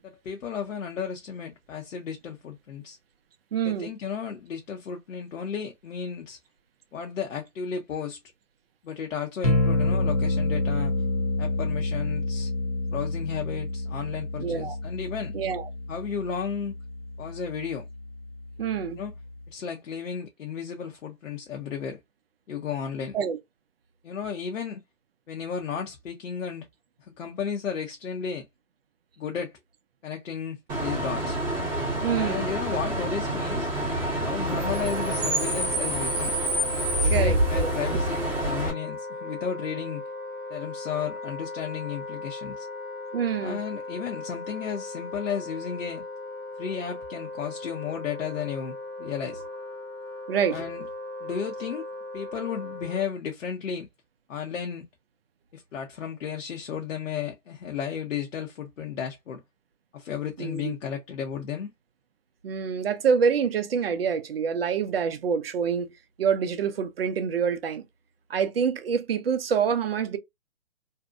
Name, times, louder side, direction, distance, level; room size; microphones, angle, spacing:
voice 1, 0.0-3.0 3.6-6.4 6.9-8.2 8.8-10.9 11.4-12.5 12.9-15.3 15.9-16.8 17.2-17.9 19.0-19.1 19.5-22.0 22.5-23.2 24.0-24.8 25.3-26.7 27.0-28.5 29.2-29.6 30.0-31.4 32.1-33.7 34.2-36.3 37.0-40.0 40.5-42.7 43.4-46.0 46.6-49.4 50.5-50.8 51.2-51.9 52.1-53.9 54.3-54.8 55.5-59.4 59.9-61.7, left 7 dB, 65° left, 0.7 m, -34 dB
voice 2, 3.5-3.9 14.4-14.8 15.3-15.7 18.6-19.0 23.1-23.4 32.0-32.5 37.1-38.0 43.1-43.6 50.3-50.6 60.4-60.7 62.4-65.9 66.2-67.8 68.3-70.2, right 7 dB, 45° right, 0.5 m, -26 dB
sound 1, 9.4-19.5, left 2 dB, 30° left, 0.4 m, -29 dB
Bus / Idling / Screech, 30.7-38.7, right 1 dB, 10° right, 0.8 m, -27 dB
Wind instrument woodwind instrument, 34.4-53.1, left 2 dB, 85° left, 1.2 m, -38 dB
2.6 x 2.1 x 2.3 m
hypercardioid pair, 145°, 40 cm